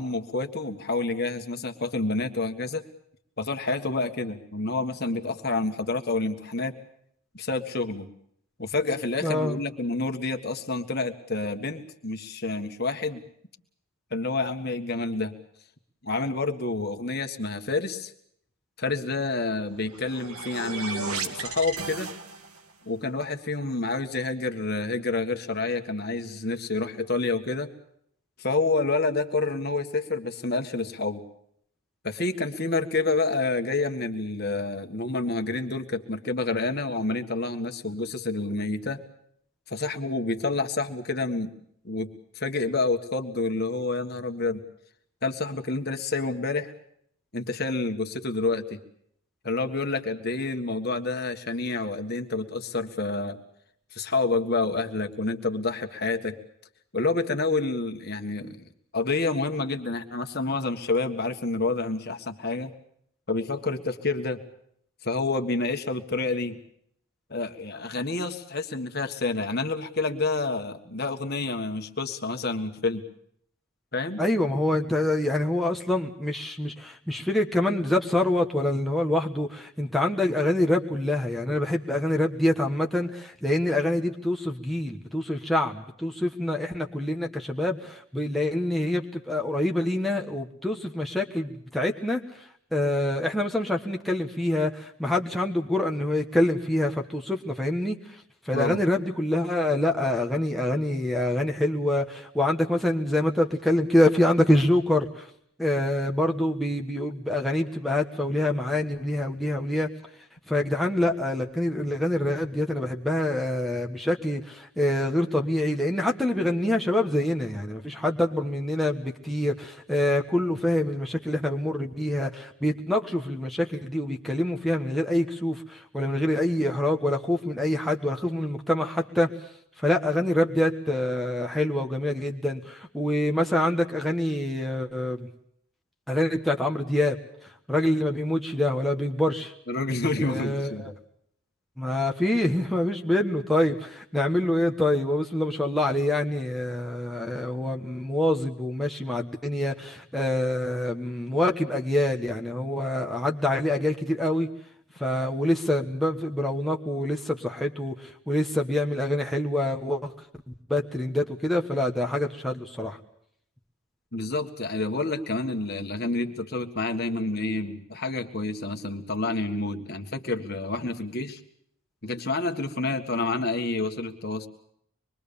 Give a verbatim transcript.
أمه وإخواته، وبيحاول يجهز مثلا إخواته البنات وهكذا. فطول حياته بقى كده، إن هو مثلا بيتأخر عن المحاضرات أو الامتحانات بسبب شغله. وفجأة في الآخر بيقول اه. لك إن نور ديت أصلا طلعت آه، بنت مش مش واحد. فاللي هو يا عم إيه الجمال ده. وعامل برضو أغنية اسمها فارس. فارس ده بيتكلم فيه عن صحاب كده، وكان واحد فيهم عاوز يهاجر هجرة غير شرعية، كان عايز نفسه يروح إيطاليا وكده. فهو الولد ده قرر إن هو يسافر بس ما قالش لأصحابه. ففي كان في مركبة بقى جاية من ال- اللي هم المهاجرين دول، كانت مركبة غرقانة وعمالين يطلعوا الناس والجثث الميتة. فصاحبه بيطلع صاحبه كده م- واتفاجئ بقى واتخض، واللي هو يا نهار أبيض، قال صاحبك اللي أنت لسه سايبه امبارح أنت شايل جثته دلوقتي. اللي هو بيقول لك قد إيه الموضوع ده شنيع، وقد إيه أنت بتأثر في في أصحابك بقى وأهلك، وإن أنت بتضحي بحياتك. واللي هو بيتناول يعني قضية مهمة جدا. احنا مثلا معظم الشباب عارف ان الوضع مش احسن حاجة، فبيفكر التفكير ده، فهو بيناقشها بالطريقة دي. آه، يعني أغنية أصلا تحس إن فيها رسالة. يعني أنا اللي بحكي لك ده ده أغنية مش قصة مثلا من فيلم. فاهم؟ ايوه، ما هو انت يعني هو اصلا مش مش مش فكره كمان زاب ثروت ولا ان هو لوحده. انت عندك اغاني الراب كلها، يعني انا بحب اغاني الراب ديت عامه، لان الاغاني دي بتوصف جيل، بتوصف شعب، بتوصفنا احنا كلنا كشباب، ب- لان هي بتبقى قريبه لينا وبتوصف مشاكل بتاعتنا. آه، احنا مثلا مش عارفين نتكلم فيها، محدش عنده الجرأة ان هو يتكلم فيها، فبتوصفنا، فاهمني؟ فالاغاني اه. الراب دي كلها، لا اغاني اغاني اغاني حلوه. وعندك مثلا زي ما انت بتتكلم كده، في عندك الجوكر، آه برضو بي- بيقول اغانيه بتبقى هادفه وليها معاني وليها وليها وليها. فيا جدعان، لا الاغاني الاغاني الراب ديت انا بحبها آه بشكل آه غير طبيعي، لان حتى اللي بيغنيها شباب زينا، يعني مفيش حد اكبر مننا بكتير. آه كله فاهم المشاكل اللي احنا بنمر بيها، بيتناقشوا في المشاكل دي وبيتكلموا فيها من غير اي كسوف، ولا من غير اي احراج، ولا خوف من اي حد، ولا خوف من المجتمع حتى. فلا اغاني الراب ديت آه، حلوه وجميله جدا. ومثلا عندك اغاني آه، اغاني بتاعت عمرو دياب، الراجل اللي ما بيموتش ده ولا بيكبرش. الراجل ده بيموت. آه، ما في ما فيش منه. طيب نعمل له ايه؟ طيب هو بسم الله ما شاء الله عليه، يعني آه، هو مواظب وماشي مع الدنيا، آه، مواكب اجيال، يعني هو عدى عليه اجيال كتير قوي. ف ولسه ب- برونقه، ولسه بصحته، ولسه بيعمل اغاني حلوه، واخد بقى ترندات وكده. فلا ده حاجه تشهد له الصراحه. بالظبط. يعني بقول لك كمان ال- الأغاني دي بترتبط معايا دايما إيه بحاجة كويسة، مثلا بتطلعني من المود. يعني فاكر آه، وإحنا في الجيش ما كانش معانا تليفونات ولا معانا أي وسيلة تواصل.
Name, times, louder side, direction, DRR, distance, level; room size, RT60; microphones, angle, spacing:
voice 1, 0.0-2.8 3.4-6.8 7.3-8.1 8.6-13.2 14.1-15.3 16.0-18.1 18.8-22.1 22.8-27.7 28.4-31.2 32.0-39.0 39.7-41.6 41.8-42.1 42.3-44.6 45.2-46.7 47.3-48.8 49.4-53.4 53.9-56.4 56.9-58.6 58.9-62.7 63.3-64.4 65.0-66.6 67.3-73.0 73.9-74.2 98.5-98.8 139.7-140.9 164.1-171.4 172.0-174.5, left 3 dB, 45° left, 6 dB, 1.7 m, -28 dB
voice 2, 9.2-9.6 74.2-105.3 105.6-109.9 110.5-129.3 129.8-135.3 136.1-137.1 137.7-139.5 140.2-140.9 141.8-154.5 155.0-160.1 160.7-163.0, left 1 dB, ahead, 0 dB, 1.4 m, -26 dB
sound 1, 19.7-22.7, right 4 dB, 85° right, 2.4 m, -35 dB
25.0 x 22.5 x 7.0 m, 0.69 s
head